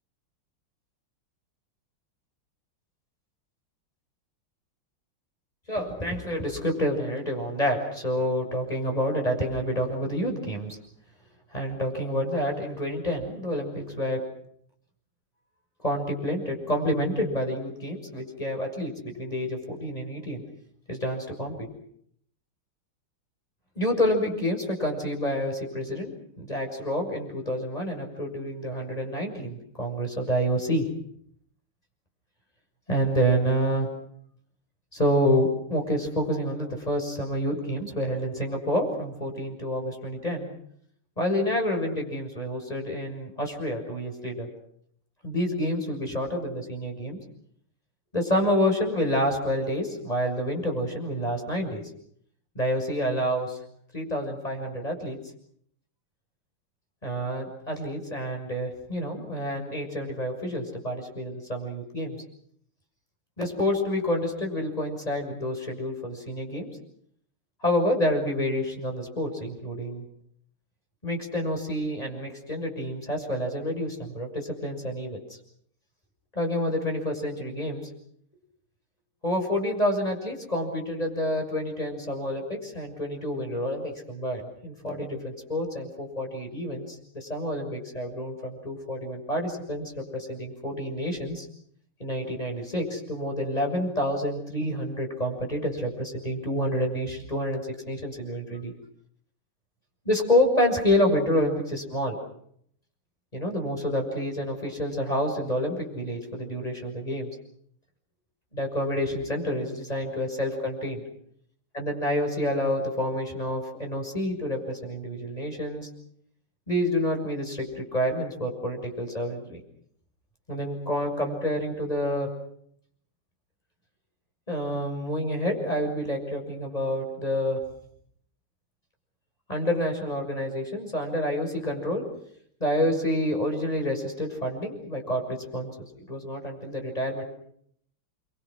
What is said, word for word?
Sure. Thanks for your descriptive narrative on that. So, talking about it, I think I'll be talking about the youth games. And talking about that, in twenty ten, the Olympics were contemplated, complemented by the youth games, which gave athletes between the age of fourteen and eighteen this chance to compete. Youth Olympic Games were conceived by I O C President Jacques Rogge in two thousand one and approved during the one hundred nineteenth Congress of the I O C. And then, uh, so okay, so focusing on that, the first Summer Youth Games were held in Singapore from fourteen to August twenty ten, while the inaugural Winter Games were hosted in Austria two years later. These games will be shorter than the senior games. The summer version will last twelve days, while the winter version will last nine days. The I O C allows three thousand five hundred athletes, uh, athletes, and uh, you know, and eight hundred seventy-five officials to participate in the Summer Youth Games. The sports to be contested will coincide with those scheduled for the Senior Games. However, there will be variations on the sports, including mixed N O C and mixed gender teams, as well as a reduced number of disciplines and events. Talking about the twenty-first Century Games, over fourteen thousand athletes competed at the twenty ten Summer Olympics and twenty-two Winter Olympics combined in forty different sports and four hundred forty-eight events. The Summer Olympics have grown from two hundred forty-one participants representing fourteen nations in nineteen ninety-six to more than eleven thousand three hundred competitors representing two hundred nation, two hundred six nations in twenty twenty. The scope and scale of Winter Olympics is small. You know, the most of the athletes and officials are housed in the Olympic Village for the duration of the games. The accommodation center is designed to be self-contained, and then the I O C allows the formation of N O C to represent individual nations. These do not meet the strict requirements for political sovereignty. And then co- comparing to the um, moving ahead, I will be like talking about the under national organizations. So under I O C control, the I O C originally resisted funding by corporate sponsors. It was not until the retirement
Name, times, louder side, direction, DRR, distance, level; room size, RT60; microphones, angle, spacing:
voice 1, 5.7-10.8 11.5-14.2 15.8-20.4 20.9-21.7 23.7-30.9 32.9-33.9 34.9-40.5 41.2-44.5 45.2-47.2 48.1-51.8 52.5-53.6 53.9-55.2 57.0-62.2 63.4-66.7 67.6-70.0 71.0-75.4 76.3-77.9 79.2-91.5 92.0-98.7 100.0-102.2 103.3-107.3 108.5-111.0 111.7-115.9 116.7-119.6 120.5-122.3 124.5-127.6 129.5-132.0 132.6-137.2, equal, 15° left, 3 dB, 6.9 m, -28 dB
30.0 x 25.5 x 6.3 m, 0.68 s
omnidirectional pair, 2.3 m